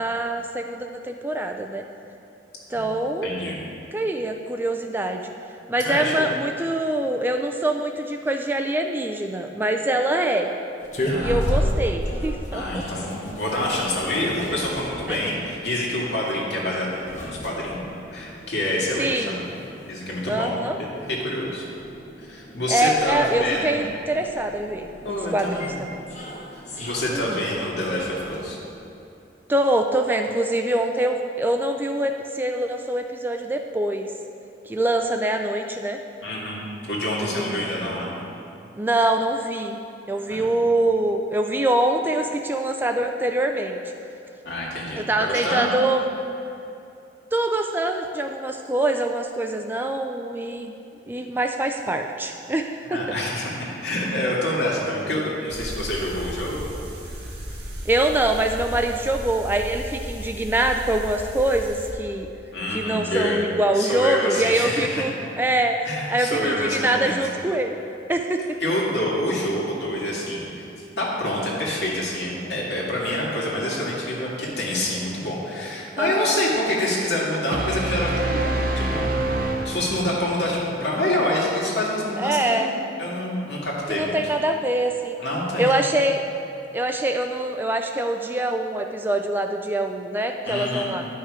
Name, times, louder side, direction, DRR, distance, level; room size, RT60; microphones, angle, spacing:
voice 1, 0.0-1.8 2.7-3.4 3.9-5.3 5.7-10.5 11.2-12.8 15.1-15.2 19.0-19.4 20.3-20.8 22.7-26.0 27.1-27.4 29.5-34.1 34.7-36.0 37.2-37.7 38.8-39.8 40.1-43.8 45.0-46.0 47.3-50.7 51.1-53.2 57.9-62.3 62.7-67.8 68.1-68.6 76.0-76.4 82.2-82.7 83.9-85.2 85.6-86.2 86.7-91.0, right 1 dB, 10° right, 4 dB, 0.3 m, -24 dB
voice 2, 2.7-3.6 5.8-6.3 11.0-11.6 12.5-17.9 18.1-19.5 19.8-20.6 21.1-21.6 22.2-23.8 25.0-25.7 26.5-28.6 36.2-38.1 40.3-40.6 44.4-45.7 52.9-56.7 57.0-57.4 62.5-63.4 63.7-65.0 65.8-67.1 68.6-70.5 70.8-79.1 79.6-84.1 85.2-85.7 90.5-90.9, left 1 dB, 75° left, -5 dB, 2.2 m, -27 dB
sound 1, 10.8-28.5, equal, 40° left, 1.1 m, -34 dB
sound 2, 55.5-61.9, equal, 65° right, 1.5 m, -35 dB
sound 3, 77.5-80.4, right 2 dB, 50° right, 0.8 m, -26 dB
11.5 x 5.6 x 4.9 m, 2.7 s
head